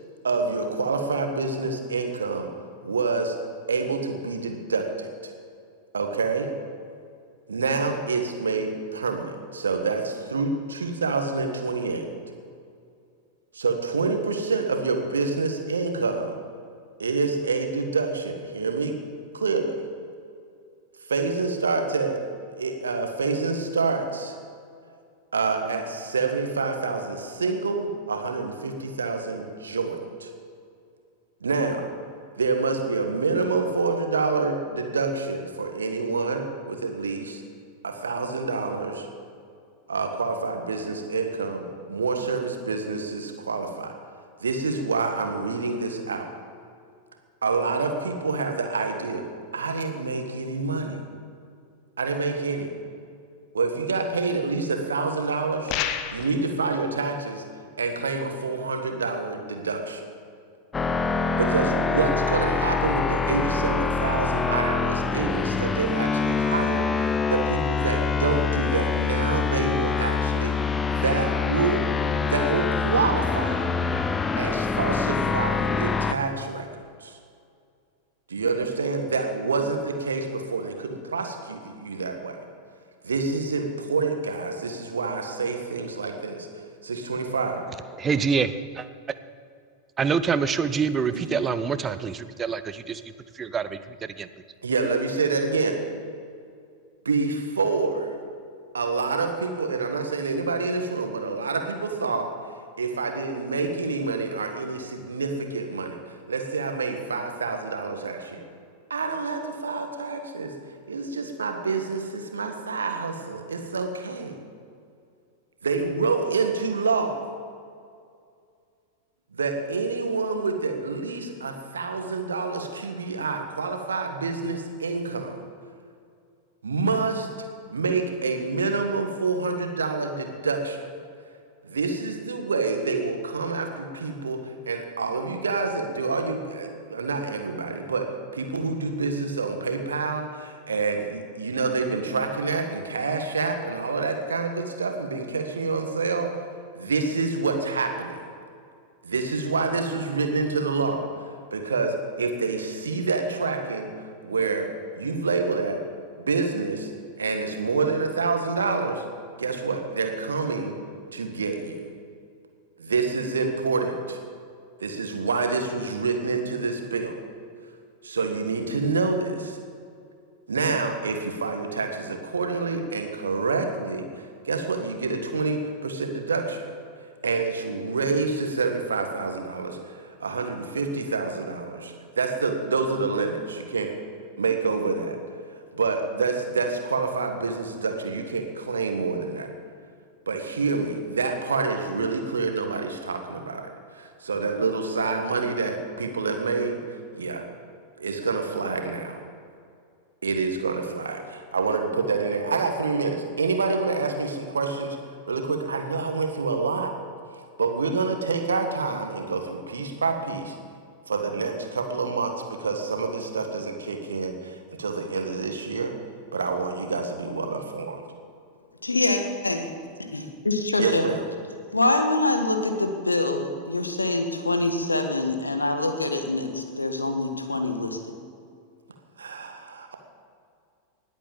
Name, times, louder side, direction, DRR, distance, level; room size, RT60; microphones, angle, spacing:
voice 1, 0.2-2.5 2.8-3.3 3.7-5.1 5.9-6.5 7.5-12.1 13.5-16.4 17.0-18.9 19.3-19.8 21.1-22.3 22.5-24.3 25.3-30.3 31.4-31.9 32.4-37.4 37.8-39.1 39.9-43.9 44.4-46.3 47.4-49.2 49.5-51.0 52.0-52.7 53.5-55.7 56.1-57.4 57.8-60.1 61.4-70.6 70.9-71.9 72.3-73.7 74.4-76.7 77.0-77.2 78.3-82.4 83.0-86.5 86.8-87.6 91.1-91.3 94.6-95.8 97.0-98.1 98.7-102.3 102.8-106.0 106.3-108.4 108.9-110.5 110.9-114.4 115.6-117.2 119.3-125.4 126.6-127.3 127.7-130.9 131.6-146.3 146.7-148.2 149.0-153.9 154.2-154.7 154.9-155.8 156.2-156.9 157.2-159.0 159.4-160.7 161.1-161.9 162.8-164.2 164.8-167.2 168.0-169.6 170.5-174.0 174.4-176.7 177.2-184.0 184.4-185.2 185.7-189.5 190.3-196.8 197.1-197.5 198.0-199.2 200.2-205.0 205.3-206.9 207.6-210.6 211.1-215.9 216.3-218.0 220.8-221.2 229.2-229.9, right 4 dB, 70° right, 5 dB, 1.6 m, -27 dB
sound 1, 55.7-56.4, left 9 dB, 40° left, 1.0 m, -28 dB
sound 2, 60.7-76.1, left 5 dB, 15° left, 0.6 m, -25 dB
voice 2, 88.0-88.9 90.0-93.0 93.3-94.3, right 6 dB, 20° right, 13 dB, 0.7 m, -26 dB
voice 3, 218.8-219.7 220.0-221.1 221.7-228.0, left 2 dB, 80° left, 6 dB, 1.5 m, -25 dB
19.5 x 8.3 x 7.1 m, 2.3 s
figure-of-eight pair, 90°, 0 cm